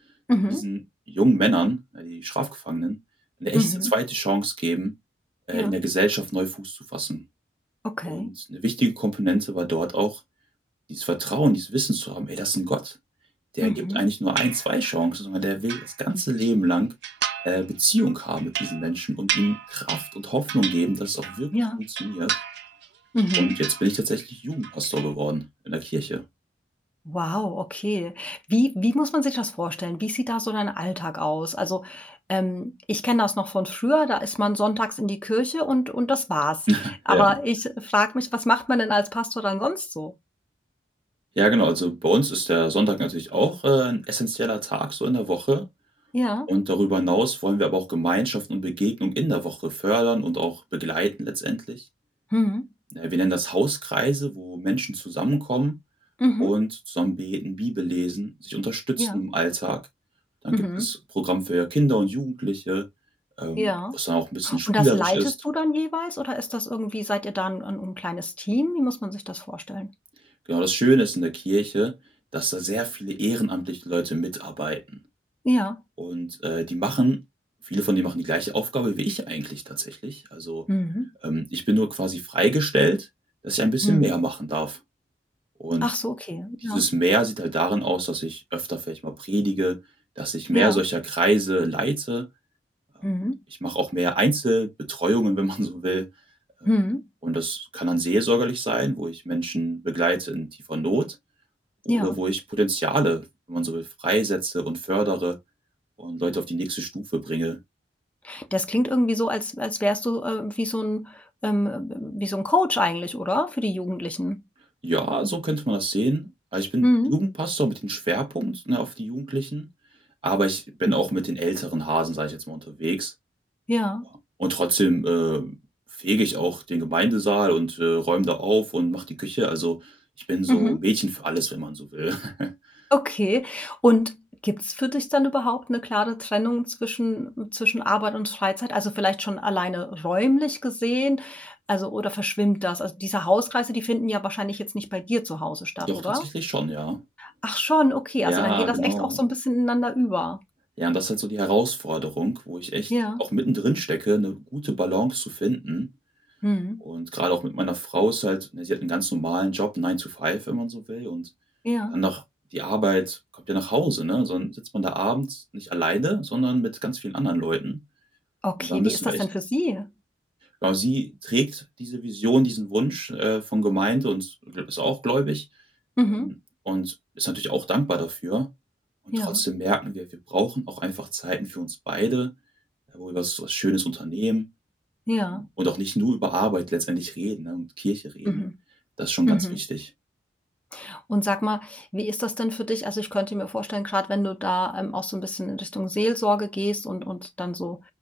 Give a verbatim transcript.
Mhm. diesen jungen Männern, äh, die Strafgefangenen, 'ne echte Mhm. zweite Chance geben, äh, in Ja. der Gesellschaft neu Fuß zu fassen. Okay. Und 'ne wichtige Komponente war dort auch dieses Vertrauen, dieses Wissen zu haben: „Ey, da ist 'n Gott, der gibt Mhm. eigentlich nur ein, zwei Chancen, sondern der will das ganze Leben lang, äh, Beziehung haben mit diesen Menschen und ihnen Kraft und Hoffnung geben, dass es auch wirklich Ja. funktioniert.“ Und Mhm. jetzt bin ich tatsächlich Jugendpastor geworden in der Kirche. Wow, okay. Wie wie muss man sich das vorstellen? Wie sieht da so dein Alltag aus? Also, ähm, ich kenne das noch von früher, da ist man sonntags in die Kirche und und das war's. Ja. Aber ich frage mich, was macht man denn als Pastor dann sonst so? Ja, genau. Also, bei uns ist der Sonntag natürlich auch, äh, 'n essenzieller Tag so in der Woche. Ja. Und darüber hinaus wollen wir aber auch Gemeinschaft und Begegnung in der Woche fördern und auch begleiten letztendlich. Mhm. Äh, wir nennen das Hauskreise, wo Menschen zusammenkommen Mhm. und zusammen beten, Bibel lesen, sich unterstützen Ja. im Alltag. Dann gibt Mhm. es Programm für Kinder und Jugendliche, ähm, Ja. was dann auch 'n bisschen Und das spielerisch leitest ist. du dann jeweils oder ist das irgendwie seid ihr da 'n 'n 'n kleines Team? Wie muss man sich das vorstellen? Genau, das Schöne ist in der Kirche, dass da sehr viele ehrenamtliche Leute mitarbeiten. Ja. Und, äh, die machen viele von denen machen die gleiche Aufgabe wie ich eigentlich tatsächlich. Also, Mhm. ähm, ich bin nur quasi freigestellt, dass ich ein bisschen mehr Mhm. machen darf. Ach Und so, okay, ja. dieses Mehr sieht halt darin aus, dass ich öfter vielleicht mal predige, dass ich mehr Ja. solcher Kreise leite. Ähm, Mhm. ich mache auch mehr Einzelbetreuungen, wenn man so will. Ähm, Mhm. und das kann dann seelsorgerlich sein, wo ich Menschen begleite in tiefer Not oder Ja. wo ich Potenziale, wenn man so will, freisetze und fördere und Leute auf die nächste Stufe bringe. Das klingt irgendwie so, als als wärst du, äh, wie so 'n ähm, wie so 'n Coach eigentlich, oder? Für die Jugendlichen? Ja, so könnte man das sehen. Also, ich bin Mhm. Jugendpastor mit dem Schwerpunkt, ne, auf die Jugendlichen, aber ich bin auch mit den älteren Hasen, sage ich jetzt mal, unterwegs. Ja. Ja. Und trotzdem, äh, fege ich auch den Gemeindesaal und, äh, räume da auf und mache die Küche. Also, ich bin so Mhm. Mädchen für alles, wenn man so will. Okay. Und gibt's für dich dann überhaupt 'ne klare Trennung zwischen zwischen Arbeit und Freizeit? Also, vielleicht schon alleine räumlich gesehen? Also, oder verschwimmt das? Also, diese Hauskreise, die finden ja wahrscheinlich jetzt nicht bei dir zu Hause statt, Doch, oder? tatsächlich schon, ja. Ach schon, okay, also dann Ja, geht das echt auch so genau. 'n bisschen ineinander über. Ja, und das ist halt so die Herausforderung, wo ich echt Ja. auch mittendrin stecke, 'ne gute Balance zu finden. Mhm. Und grade auch mit meiner Frau ist halt ne, sie hat 'n ganz normalen Job, nine to five, wenn man so will. Und Ja. dann noch die Arbeit kommt ja nach Hause, ne? So, dann sitzt man da abends nicht alleine, sondern mit ganz vielen anderen Leuten. Und da Okay, wie ist müssen wir das denn echt für sie? Ja, sie trägt diese Vision, diesen Wunsch, äh, von Gemeinde und ist auch gläubig, Mhm. ähm, und ist natürlich auch dankbar dafür. Und Ja. trotzdem merken wir, wir brauchen auch einfach Zeiten für uns beide, wo wir was was Schönes unternehmen, Ja. ähm, und auch nicht nur über Arbeit letztendlich reden, ne, und Kirche reden. Mhm. Das ist schon ganz Mhm. wichtig. Und sag mal, wie ist das denn für dich? Also, ich könnte mir vorstellen, grad wenn du da, ähm, auch so 'n bisschen in Richtung Seelsorge gehst und und dann so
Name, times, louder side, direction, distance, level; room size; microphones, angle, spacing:
voice 1, 0.3-0.7 3.5-3.9 5.5-5.7 7.8-8.3 13.6-14.0 21.5-21.8 23.1-23.6 27.1-36.7 37.1-40.1 46.1-46.5 52.3-52.7 56.2-56.5 59.0-59.2 60.5-60.9 63.6-64.0 64.5-69.9 75.4-75.8 80.7-81.1 83.8-84.1 85.8-86.9 90.5-90.8 93.0-93.4 96.7-97.0 101.9-102.2 108.2-114.4 116.8-117.1 123.7-124.1 130.5-130.8 132.9-134.2 134.4-146.3 147.2-150.4 152.9-153.2 156.4-156.8 161.6-162.0 168.4-169.9 176.0-176.3 179.1-179.4 185.1-185.4 188.2-188.6 189.3-189.6 190.7-197.8, left 1 dB, 10° left, 0.4 m, -25 dB
voice 2, 1.1-3.0 3.4-4.9 5.5-7.2 8.1-10.2 10.9-12.9 13.5-16.9 17.4-21.5 22.0-22.4 23.4-26.2 36.7-37.3 41.4-45.7 46.5-51.8 52.9-55.8 56.4-59.8 60.4-62.9 63.4-65.3 70.5-72.0 72.3-74.8 76.0-77.2 77.7-80.7 81.2-83.1 83.4-84.8 85.6-85.9 86.6-89.8 90.2-92.3 93.6-96.1 96.6-96.7 97.2-101.1 101.8-105.4 106.0-107.6 114.8-119.7 120.2-123.1 124.4-125.6 126.0-129.9 130.3-132.5 145.9-147.0 148.2-149.2 150.8-152.9 153.2-155.9 156.9-161.3 161.9-162.2 162.5-167.8 168.6-169.2 170.6-175.4 176.2-176.3 176.7-178.5 179.2-182.3 182.9-184.5 185.3-188.4 189.0-189.9, right 1 dB, 30° right, 0.8 m, -25 dB
sound 1, 14.4-15.1 15.4-16.5 17.0-17.7 18.0-21.5 21.8-22.9 23.2-24.2 24.5-25.1, right 9 dB, 65° right, 0.4 m, -32 dB
4.9 x 2.3 x 2.5 m
head